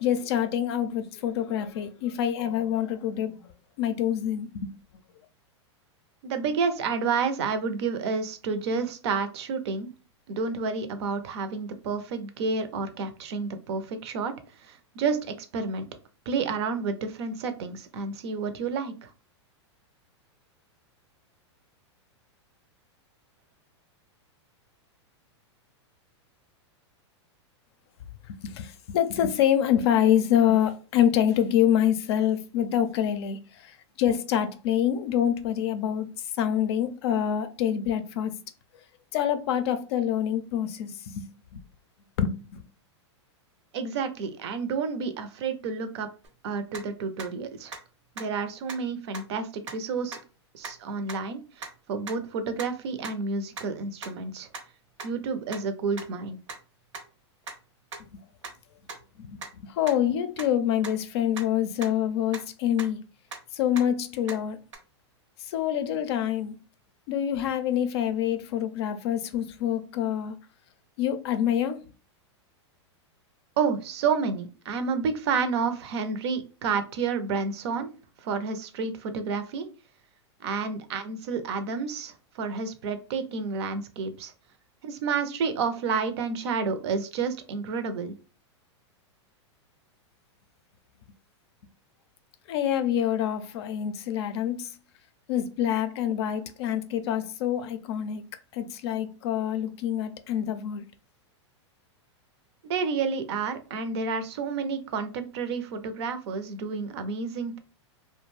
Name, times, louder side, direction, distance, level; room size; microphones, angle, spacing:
voice 1, 0.0-3.3 3.8-4.7 28.3-38.3 39.1-41.3 41.5-41.6 42.2-42.6 59.2-63.0 63.5-64.6 65.4-66.6 67.1-70.3 71.0-71.8 92.5-94.7 95.3-98.2 98.5-100.8, left 10 dB, 60° left, 0.4 m, -26 dB
voice 2, 6.2-9.9 10.3-14.3 14.6-15.9 16.3-19.1 43.7-46.1 46.4-47.7 48.2-50.2 50.5-54.5 55.0-56.4 73.6-77.9 78.2-79.7 80.4-84.3 84.8-88.1 102.6-107.6, right 5 dB, 65° right, 0.6 m, -30 dB
sound 1, 46.2-46.3 46.7-46.8 47.2-47.3 47.7-47.8 48.2-48.3 48.7-48.8 49.1-49.2 49.7-49.8 50.1-50.2 50.6-50.7 51.1-51.2 51.6-51.7 52.1-52.2 52.6-52.7 53.0-53.1 53.6-53.7 54.0-54.1 54.5-54.6 55.0-55.1 55.5-55.6 56.0-56.1 56.5-56.6 56.9-57.0 57.5-57.6 57.9-58.0 58.4-58.5 58.9-59.0 59.4-59.5 59.9-60.0 60.4-60.5 60.8-60.9 61.4-61.5 61.8-61.9 62.3-62.4 62.8-62.9 63.3-63.4 63.8-63.9 64.3-64.4 64.7-64.8, right 4 dB, 85° right, 0.9 m, -37 dB
2.4 x 2.2 x 3.1 m
hypercardioid pair, 120°, 15 cm